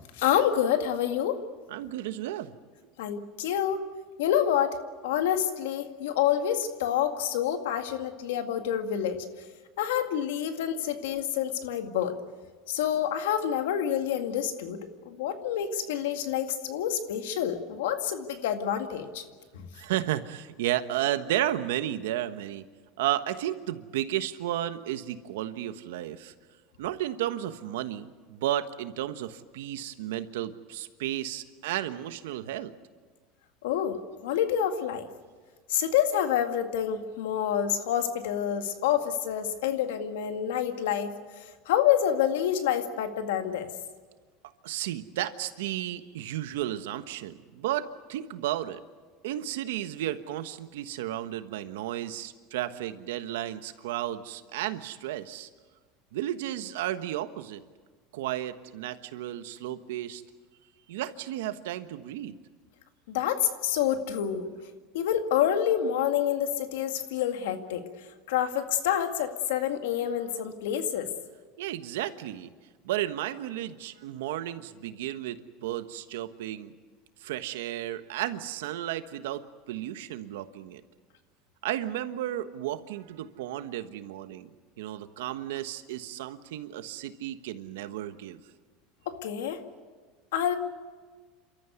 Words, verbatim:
I'm good. How are you? I'm good as well. Thank you. You know what? Honestly, you always talk so passionately about your village. I had lived in cities since my birth, so I have never really understood what makes village life so special. What's a big advantage? Yeah, uh, there are many. There are many. Uh, I think the biggest one is the quality of life. Not in terms of money, but in terms of peace, mental space, and emotional health. Oh, quality of life. Cities have everything malls, hospitals, offices, entertainment, nightlife. How is a village life better than this? See, that's the usual assumption. But think about it. In cities, we are constantly surrounded by noise, traffic, deadlines, crowds, and stress. Villages are the opposite quiet, natural, slow paced. You actually have time to breathe. That's so true. Even early morning in the cities feel hectic. Traffic starts at seven a m in some places. Yeah, exactly. But in my village, mornings begin with birds chirping, fresh air, and sunlight without pollution blocking it. I remember walking to the pond every morning. You know, the calmness is something a city can never give. Okay, I'll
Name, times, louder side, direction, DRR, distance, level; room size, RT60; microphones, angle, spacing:
voice 1, 0.2-1.4 3.0-3.8 4.2-9.3 9.8-12.2 12.7-19.2 33.6-35.1 35.7-41.2 41.7-43.7 63.1-64.5 64.9-67.8 68.3-71.1 89.1-89.6 90.3-90.6, left 10 dB, 90° left, 7 dB, 2.0 m, -28 dB
voice 2, 1.7-2.5 19.7-22.6 23.0-26.3 26.8-32.7 44.6-48.8 49.2-55.5 56.1-57.6 58.1-60.2 60.9-62.4 71.6-72.5 72.8-76.7 77.2-80.8 81.6-88.4, right 13 dB, 90° right, 11 dB, 1.3 m, -33 dB
29.0 x 13.5 x 9.4 m, 1.5 s
supercardioid pair, 130°, 0 cm